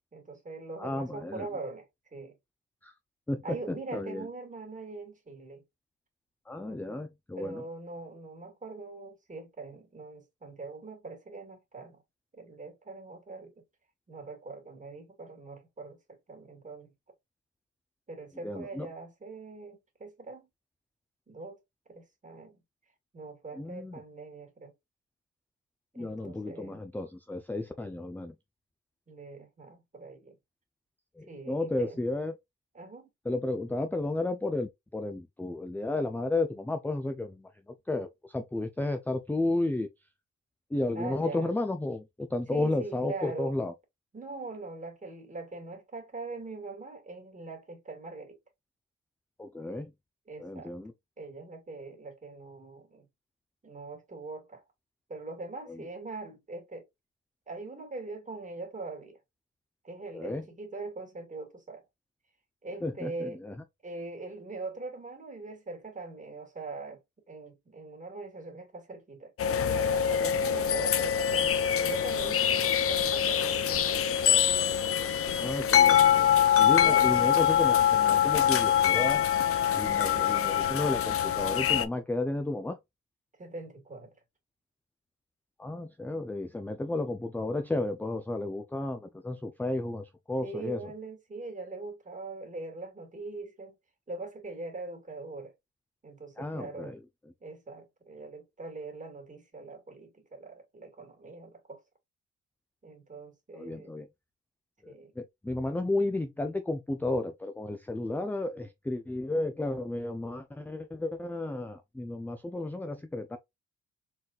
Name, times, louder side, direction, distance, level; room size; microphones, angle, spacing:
voice 1, 0.1-1.9 2.1-2.4 3.4-5.6 6.6-7.0 7.4-12.0 12.3-13.6 14.1-16.0 16.3-16.9 18.1-20.5 21.3-21.6 21.9-22.6 23.1-24.7 25.9-26.8 29.1-30.4 31.3-32.0 32.7-33.1 40.9-41.5 42.5-43.6 44.1-48.4 50.3-50.7 51.2-53.1 53.6-54.6 55.1-56.9 57.5-59.2 59.8-61.8 62.6-63.4 63.8-67.0 67.3-69.3 69.6-74.5 75.0-75.2 76.8-77.1 83.4-84.1 90.4-93.8 94.1-95.5 96.0-97.0 97.4-101.8 102.8-103.9 104.9-105.1, right 3 dB, 25° right, 2.2 m, -42 dB
voice 2, 0.8-1.4 2.8-2.9 3.3-3.4 3.9-4.3 6.5-7.6 18.4-18.9 23.5-24.0 26.0-28.3 31.2-32.4 33.3-37.5 37.9-39.9 40.7-43.7 49.4-49.9 50.4-50.9 60.1-60.5 62.8-63.5 75.4-79.2 79.7-82.8 85.6-90.8 96.4-97.0 103.5-104.1 104.8-113.4, left 2 dB, 5° left, 0.5 m, -33 dB
sound 1, 69.4-81.9, left 9 dB, 50° left, 0.6 m, -24 dB
4.0 x 4.0 x 2.4 m
cardioid pair, 90°, 30 cm